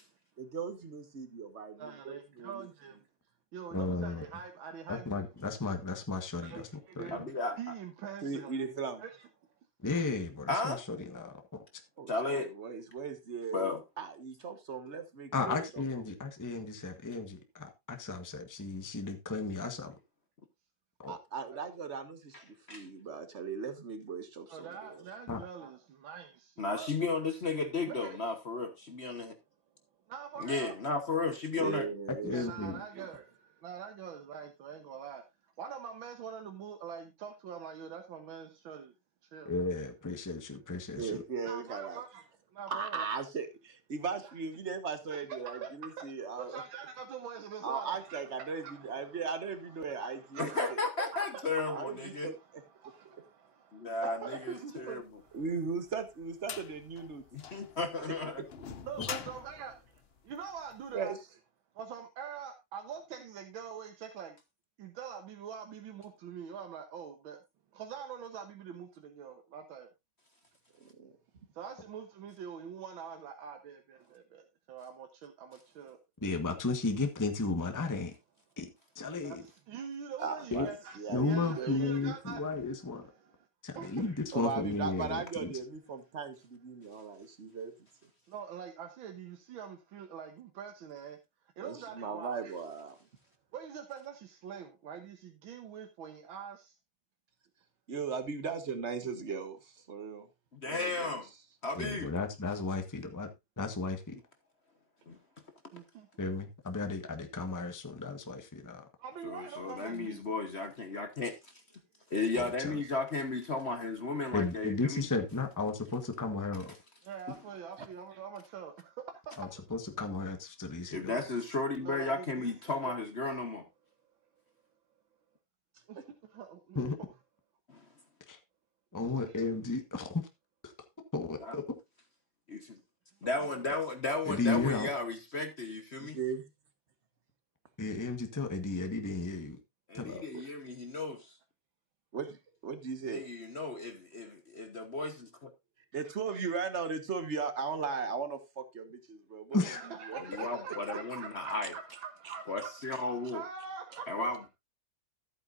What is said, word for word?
The girls, you know, say your vibe. Uh, the girls, yo, don't say the hype. At the hype. My, that's my that's my shorty. That's my shorty. He in person. Yeah, bro, that's huh? my shorty now. Oh, Charlie, where is where is the? Well, ah, you chop some. Let's make. Ah, ask A M G. Ask A M G. Sef. A M G. Ask Sam. Sef. She she did claim me. Ask Sam. Oh. I, I, that girl, I know she should be free, but actually, let's make boys chop some. Oh, that that girl huh? is nice. Nah, she be on this nigga dick though. Nah, for real, she be on the. Nah, for real. Yeah, nah, for real, she be on there. Yeah, yeah, yeah. Nah, that girl, nah, that girl is nice. So I ain't gonna lie. One of my mans wanted to move, like talk to him, like yo, that's my man's shorty. Yeah, appreciate you, appreciate yeah, you. Yeah, nah, bro, like, nah, I said, if I should, if I saw it, like, you know, see, I'll act like I don't even, I, I don't even know her I G. Terrible, nigga. Nah, nigga is terrible. We will start, we will start on the new note. No, so, so, you know what I do that? Yes. For some era, I go text the girl away, check like, you tell her, baby, why baby move to me? I'm like, oh, but. Because I don't know how people they move to the girl that time. So as she moved to me, say, oh, you want I was like, ah, there, there, there, there. So I'm gonna chill, I'm gonna chill. Yeah, but when she get plenty woman, I ain't. Hey, Charlie. You, you know what? Yes, yeah, no man, yeah, why this one? Charlie, leave this one for me. But that girl, they meet from time she did me, all right, she's very pretty. No, like I said, you see, I'm feel like in person, eh? It looks like my vibe, wow. When you say that she's slim, right? Did she gain weight for your ass? Yo, Abib, that's your nicest girl, for real. Damn, Abib. Yeah, that's that's wifey. What? That's wifey. Hear me? Abib, they they come marry soon. That's wifey now. So, so that means, boys, y'all can't, y'all can't. Yeah, y'all, that means y'all can't be talking about his women like that. This is said, no, I was supposed to come with her. Yeah, I feel you. I feel you. I'm gonna tell. I was supposed to come with her to these. If that's his shorty, bro, y'all can't be talking about his girl no more. Oh, what A M G? Oh, what that one, that one, that one, Eddie, that one, you gotta respect it. You feel me? Yeah, yeah A M G, tell Eddie. Eddie didn't hear you. Tell Eddie didn't hear me. He knows. What? What did you say? You know, if if if the boys is the two of you right now, the two of you, I, I don't lie. I wanna fuck your bitches, bro. What you want? But I want to hide. What's your rule? I want.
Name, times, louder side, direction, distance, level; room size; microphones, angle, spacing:
voice 1, 0.4-2.7 8.2-9.0 12.0-16.0 21.1-25.0 31.6-33.1 41.0-42.0 42.7-46.6 47.6-50.8 51.7-52.6 55.3-57.2 60.9-61.2 70.8-71.1 80.2-80.7 80.9-82.1 84.3-87.7 91.6-92.9 97.9-100.3 100.7-101.2 112.8-112.9 117.8-117.9 125.9-126.0 136.0-136.4 140.3-140.4 142.1-142.4 142.6-143.2 145.9-149.6 150.1-150.2 151.6-151.7 152.2-152.3, right 5 dB, 40° right, 1.5 m, -38 dB
voice 2, 1.8-3.0 3.5-5.2 6.4-8.7 9.0-9.3 24.5-26.9 27.9-28.2 30.1-30.7 32.3-35.2 35.6-38.9 39.3-39.5 41.4-42.3 42.5-43.1 44.2-44.3 45.1-49.3 49.8-50.7 51.0-51.4 51.7-51.9 52.8-55.4 58.8-61.2 61.8-64.4 64.8-67.4 67.7-69.9 71.5-76.0 79.2-82.7 83.0-83.5 83.8-84.0 88.3-91.2 91.6-92.5 93.5-96.7 105.7-106.1 109.0-110.2 117.0-119.3 121.8-123.0 125.9-126.9 129.2-129.5 133.4-133.6 149.6-154.3, right 7 dB, 85° right, 1.9 m, -44 dB
voice 3, 3.7-4.2 4.9-6.7 7.0-7.1 9.8-11.6 15.3-19.9 21.0-21.2 25.3-25.4 32.2-32.8 39.4-41.2 59.0-59.1 76.2-78.1 78.6-78.7 79.0-79.4 80.5-80.7 81.1-83.1 83.6-85.5 101.7-103.3 103.6-104.2 106.2-108.8 112.3-112.8 114.3-116.7 119.4-121.1 126.7-126.9 128.3-128.4 128.9-130.3 130.6-130.7 131.1-131.6 134.3-134.9 137.8-139.6 139.9-140.2 149.5-149.8, left 3 dB, 10° left, 1.1 m, -34 dB
voice 4, 7.1-7.6 10.5-10.8 12.1-12.5 13.5-13.8 22.7-22.9 26.6-29.4 30.4-31.9 50.4-52.3 53.7-55.0 57.3-58.4 100.5-101.3 101.6-102.1 105.1-105.2 109.2-111.5 112.1-115.1 117.3-117.4 120.9-123.6 127.7-127.8 131.4-131.6 132.5-132.8 133.2-136.2 139.9-141.3 143.1-145.5 150.2-151.7 152.5-153.4 154.1-154.5, left 3 dB, 40° left, 1.3 m, -34 dB
sound 1, 55.4-60.8, left 8 dB, 85° left, 0.5 m, -44 dB
14.5 x 8.8 x 2.6 m
omnidirectional pair, 2.1 m